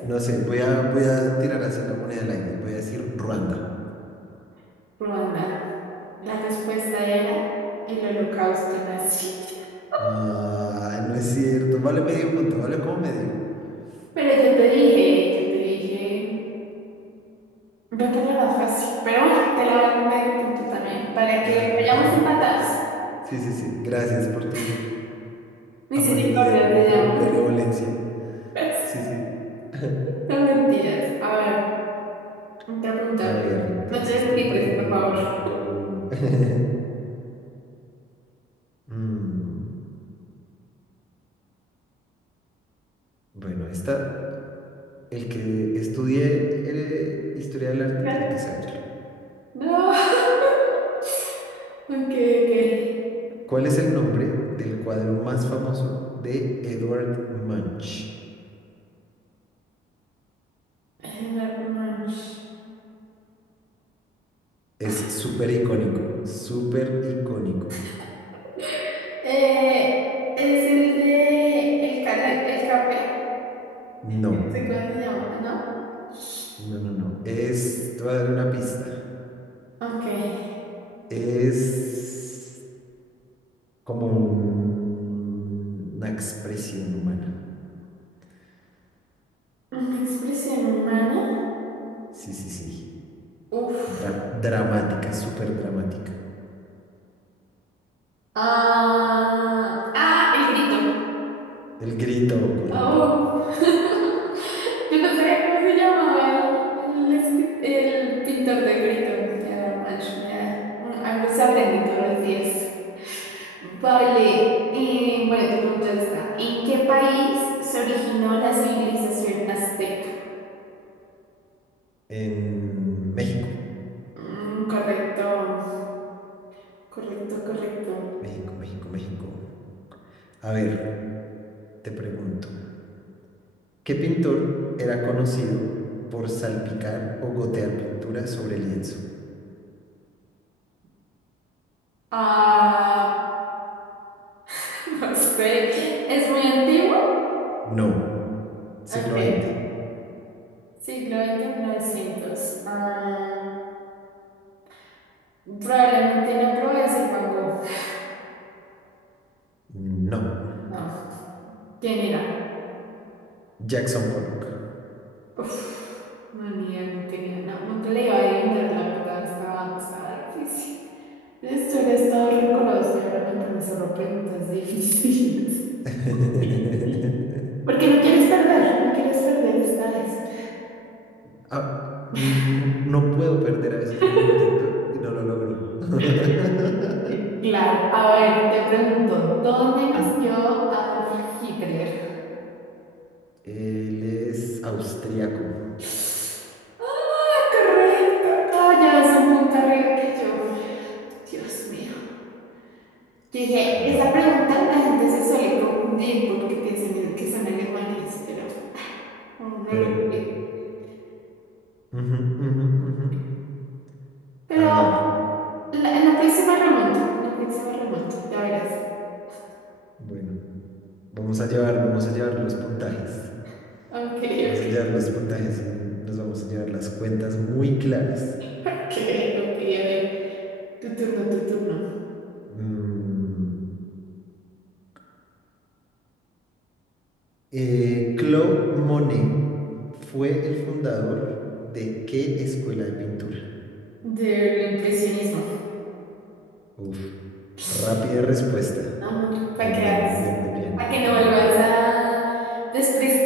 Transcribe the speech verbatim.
No sé, voy a, voy a tirar así la moneda al aire. Voy a decir Ruanda. Ruanda. La respuesta era el holocausto nazi. Ah, no es cierto. Vale medio punto, vale como medio. Pero yo te dije, yo te dije, yo te la más fácil. Pero bueno, te la voy a dar medio punto también, para que Dale. vayamos empatados. Sí, sí, sí. Gracias por tu aparente Misericordia te llamo. benevolencia. Sí, sí. Son mentiras. A ver, te pregunto. A ver, No te entonces te desesperes, por favor. pregunto. Mm, bueno, esta, el que estudie eh, historia del arte tiene que saberlo. No. Ok, ok. ¿Cuál es el nombre del cuadro más famoso de Edward Munch? Edgar Munch. Es súper icónico, súper icónico. Eh, es el de el, cana- el café. No, No sé cómo se llama, ¿no? no, no, no. Es, te voy a dar una pista. Ok. Es como un- una expresión humana. Una expresión humana. Sí, sí, sí. Uf. Dra- dramática, súper dramática. Ah, ah, el grito. El grito, correcto. Oh. Yo no sabía cómo se llamaba el, el, escri- el pintor del grito. Era Munch, mira, mm, algo se aprende todos los días. Vale, eh, bueno, te pregunto esta. ¿En qué país se originó la civilización azteca? En México, Mm, correcto, correcto, correcto. México, México, México. A ver, te pregunto, ¿qué pintor era conocido por salpicar o gotear pintura sobre el lienzo? Ah, no sé, ¿es muy antiguo? No, siglo Ok, veinte. siglo veinte, mil novecientos. Ah, probablemente no, pero voy a decir Van Gogh. No, No, ¿quién era? Jackson Pollock. Uf, no, ni idea, no tenía, no, nunca le iba a adivinar, la verdad, estaba, estaba difícil. Esto eres todo rencoroso y ahora me pones solo preguntas difíciles. Porque no quieres perder, no quieres perder esta vez. Ah, n- no puedo perder, a veces lo intento y no lo logro. Claro, a ver, te pregunto, ¿dónde nació Adolf Hitler? Él es austriaco. Ah, correcto. No, ya es un punto arriba que yo. Dios mío. Yo dije, esa pregunta la gente se suele confundir porque piensan que son alemanes, pero no, no lo Pero, fue. ujú, ujú, ujú. A Pero ver, la- en la próxima remonto, en la próxima remonto, ya verás. bueno, vamos a llevar, vamos a llevar los puntajes. Ok, Vamos a ok, llevar los puntajes y nos vamos a llevar las cuentas muy claras. ok, ok, a ver. Tu turno, tu turno. Mm, eh, Claude Monet fue el fundador de ¿qué escuela de pintura? Del impresionismo. Uf, rápida respuesta. No, para que Muy bien, muy bien, muy para que bien. no vuelvas a desprestigiar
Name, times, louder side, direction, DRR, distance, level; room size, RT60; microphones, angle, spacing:
voice 1, 0.0-3.6 10.0-13.3 21.4-22.2 23.3-24.8 26.0-26.6 26.9-27.9 28.3-28.4 28.9-29.3 29.7-30.0 33.2-34.1 34.5-35.2 35.5-36.7 38.9-39.6 43.3-44.1 45.1-48.6 53.5-58.1 64.8-67.8 74.0-74.5 76.6-79.0 81.1-82.5 83.9-87.3 92.2-92.8 93.9-96.1 101.8-103.0 122.1-123.5 128.2-129.4 130.4-130.8 131.8-132.4 133.9-134.5 134.8-135.7 136.1-139.0 147.6-148.0 148.9-149.4 159.7-160.3 163.6-164.6 175.8-177.6 181.5-181.7 182.1-187.2 189.9-190.1 193.4-195.5 203.7-204.1 209.7-210.0 211.9-213.2 214.6-214.9 220.0-220.4 221.1-223.2 224.5-228.3 232.5-233.6 237.5-239.3 240.0-241.2 241.6-243.5 246.8-247.1 247.6-249.0 249.6-250.8 251.1-251.4, equal, ahead, -3 dB, 0.7 m, -25 dB
voice 2, 5.0-5.6 6.2-7.4 7.9-9.4 9.9-10.0 14.2-16.4 17.9-22.7 24.5-24.7 25.9-27.3 28.5-28.8 30.3-31.6 32.7-33.4 33.9-35.3 48.0-48.2 49.5-51.4 51.9-52.9 61.0-62.4 64.8-65.0 67.7-67.9 68.6-69.9 70.4-73.1 74.5-75.6 76.1-76.5 79.8-80.5 89.7-91.3 93.5-94.0 98.3-100.9 102.7-112.7 113.0-114.5 114.7-120.1 124.2-125.6 126.9-128.1 142.1-143.1 144.5-147.1 148.9-149.3 150.9-153.5 155.5-158.0 160.6-160.9 161.8-162.3 165.4-166.0 166.3-170.7 171.4-175.6 176.1-176.5 176.9-177.0 177.7-180.5 182.1-182.5 184.0-184.5 186.0-186.4 187.1-192.2 195.8-196.4 196.8-200.9 201.3-202.0 203.3-208.9 209.4-210.2 214.5-214.9 215.7-218.7 223.4-223.5 223.9-224.7 228.6-230.4 230.8-231.8 244.0-245.5 247.6-247.9 249.0-250.0 250.8-253.2, right 2 dB, 70° right, -5 dB, 0.6 m, -21 dB
6.3 x 2.2 x 3.3 m, 2.9 s
cardioid pair, 90°, 20 cm